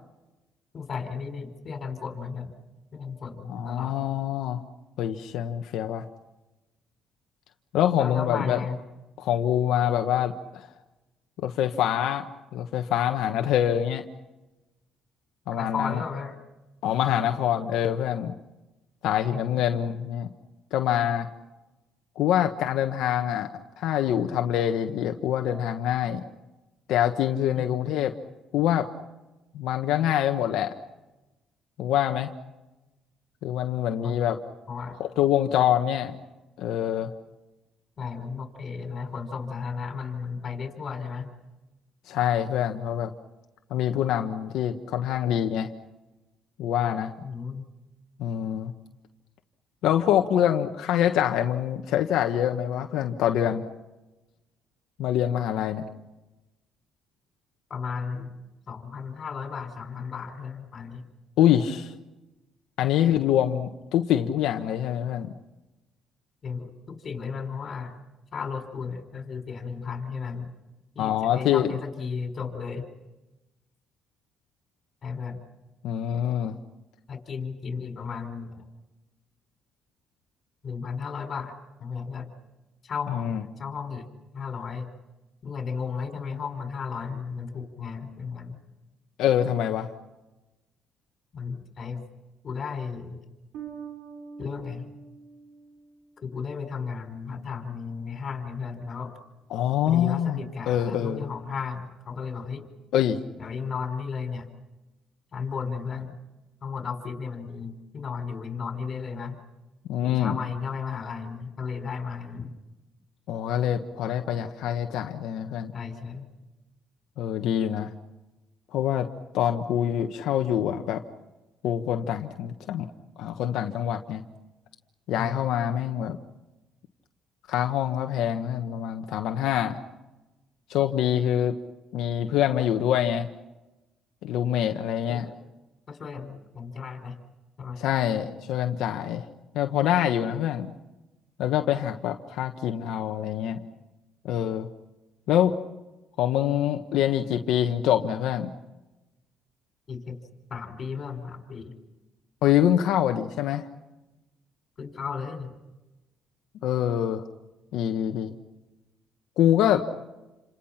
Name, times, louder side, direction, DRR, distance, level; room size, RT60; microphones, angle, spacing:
voice 1, 0.7-2.5 2.9-4.0 8.0-8.8 15.5-16.4 19.3-19.6 27.5-27.8 34.0-34.2 34.7-35.0 38.0-41.3 47.2-47.7 57.7-58.4 58.7-61.1 66.4-68.0 68.3-70.5 70.9-72.9 75.0-75.4 77.1-78.6 80.6-82.3 82.8-84.1 84.3-84.9 85.4-88.6 91.3-92.0 92.4-93.2 94.4-94.9 96.2-99.2 99.8-102.7 103.4-104.5 105.3-106.2 106.6-109.4 110.0-112.5 115.7-116.3 125.2-125.4 135.1-135.3 135.9-137.2 137.6-137.8 149.9-150.2 150.5-151.7 154.8-155.6, left 5 dB, 45° left, 6 dB, 5.0 m, -34 dB
voice 2, 3.5-4.6 5.0-6.0 7.7-8.6 9.2-10.7 11.4-12.2 12.5-14.0 15.5-16.0 16.8-18.3 19.0-20.3 20.7-21.3 22.1-23.5 23.8-26.2 26.9-28.1 28.5-28.9 29.5-30.7 31.8-32.3 33.4-34.4 35.0-36.1 36.6-37.1 42.1-43.1 43.7-45.7 46.6-47.1 48.2-48.7 49.8-53.6 55.0-55.8 61.4-61.9 62.8-65.3 71.0-71.7 75.8-76.6 83.1-83.4 89.2-89.9 99.5-101.2 102.9-103.2 109.9-110.4 113.3-115.7 117.2-117.9 118.7-119.1 119.3-121.0 121.6-122.9 123.2-124.2 125.1-126.2 127.5-129.8 130.7-131.6 131.9-133.3 134.2-135.2 137.8-139.3 139.5-140.7 141.4-143.6 144.2-144.7 145.3-145.6 146.2-148.5 152.4-153.7 156.6-157.2 157.7-158.3 159.4-159.8, left 10 dB, 80° left, 5 dB, 1.3 m, -25 dB
Bass guitar, 93.5-96.6, right 6 dB, 85° right, 7.5 m, -44 dB
29.0 x 26.5 x 5.9 m, 1.0 s
cardioid pair, 95°, 0 cm